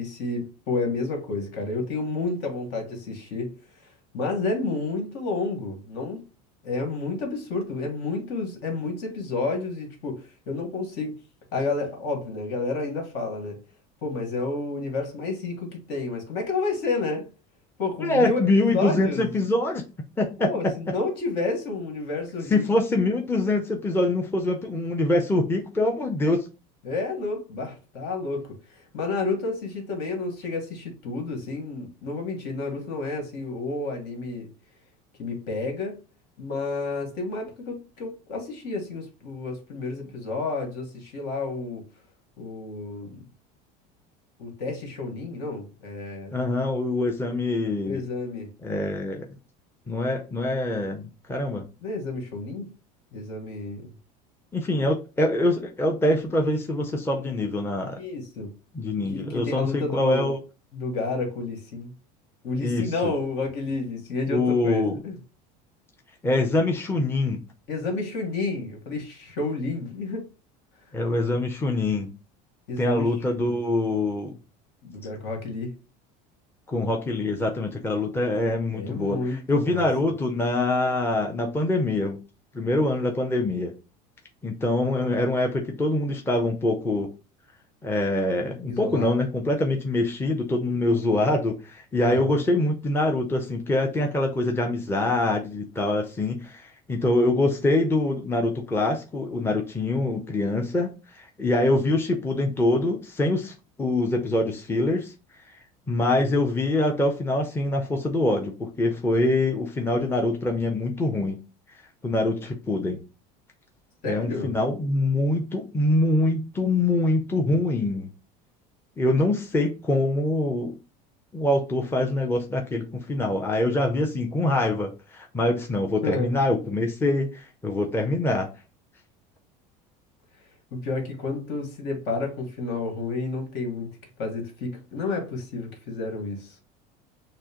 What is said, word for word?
Se, pô, é a mesma coisa, cara. Eu tenho muita vontade de assistir, mas é muito longo. Não, é muito absurdo. É muitos, é muitos episódios e, tipo, eu não consigo. A galera, óbvio, né? A galera ainda fala, né? Pô, mas é o universo mais rico que tem. Mas como é que não vai ser, né? Pô, com É, mil mil e duzentos episódios? episódios. Pô, se não tivesse um universo Se rico. fosse mil e duzentos episódios e não fosse um universo rico, pelo amor de Deus. É, não, bah, tá louco. Mas Naruto eu assisti também, eu não cheguei a assistir tudo, assim, não vou mentir, Naruto não é, assim, o anime que me pega, mas tem uma época que eu, que eu assisti, assim, os, os primeiros episódios, eu assisti lá o, o, o teste Chunin, não, é, Aham, o, o o exame. exame, é, não é, não é. Caramba. não é exame Chunin? Exame, Enfim, é o, é, eu- é o teste para ver se você sobe de nível na, isso, de que, ninja. que Eu tem só a não sei luta qual é do, o. do Gaara com o Lee Sin. O Lee Sin Isso. não, o- aquele Lee Sin é de outra O, coisa. é exame Chunin. Exame Chunin. Eu falei Shaolin. É o exame Chunin. Tem a Exame luta Chunin. do. Do cara com Rock Lee. Com Rock Lee, exatamente. Aquela luta é muito É boa. Eu muito vi massa. Naruto na, na pandemia, primeiro ano da pandemia. Então, era uma época que todo mundo estava um pouco. É, um pouco não, Isolado. né? Completamente mexido, todo mundo meio zoado. E aí eu Aham. gostei muito de Naruto, assim, porque tem aquela coisa de amizade e tal, assim. Então eu gostei do Naruto clássico, o Narutinho criança. E aí eu vi o Shippuden todo, sem os, os episódios fillers, mas eu vi até o final, assim, na força do ódio, porque foi o final de Naruto pra mim é muito ruim, do Naruto Shippuden. É um Sério? final muito, muito, muito ruim. Eu não sei como o autor faz um negócio daquele com o final. Aí eu já vi assim, com raiva. Mas eu disse, não, eu vou terminar, eu comecei, eu vou terminar. O pior é que quando tu se depara com um final ruim, não tem muito o que fazer. Tu fica. Não é possível que fizeram isso.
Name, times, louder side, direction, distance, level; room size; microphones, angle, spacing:
voice 1, 0.0-3.6 4.1-6.2 6.6-11.2 11.5-13.6 14.0-17.3 17.8-19.3 20.4-22.6 26.8-34.5 35.2-36.0 36.4-41.8 42.4-43.2 44.4-46.4 47.8-48.5 51.8-52.7 53.1-53.9 58.0-58.5 59.1-60.3 60.7-61.9 62.4-65.2 67.7-70.3 72.7-73.6 74.8-75.7 78.7-79.9 88.7-89.2 92.0-92.3 114.0-114.5 126.0-126.3 130.7-133.9 134.2-136.6, left 3 dB, 65° left, 1.8 m, -30 dB
voice 2, 18.0-19.8 20.2-20.5 22.5-26.4 46.3-48.0 48.6-49.3 49.9-51.7 54.5-58.0 58.7-60.4 62.6-63.1 64.3-65.0 66.2-67.4 70.9-72.1 72.8-74.3 76.7-79.2 79.5-82.2 82.5-83.7 84.4-87.1 87.8-100.9 101.1-103.5 103.8-105.1 105.9-111.4 112.0-113.0 114.0-118.1 119.0-120.7 121.3-128.5, left 2 dB, 10° left, 0.7 m, -24 dB
6.3 x 2.1 x 2.9 m
supercardioid pair, 110°, 19 cm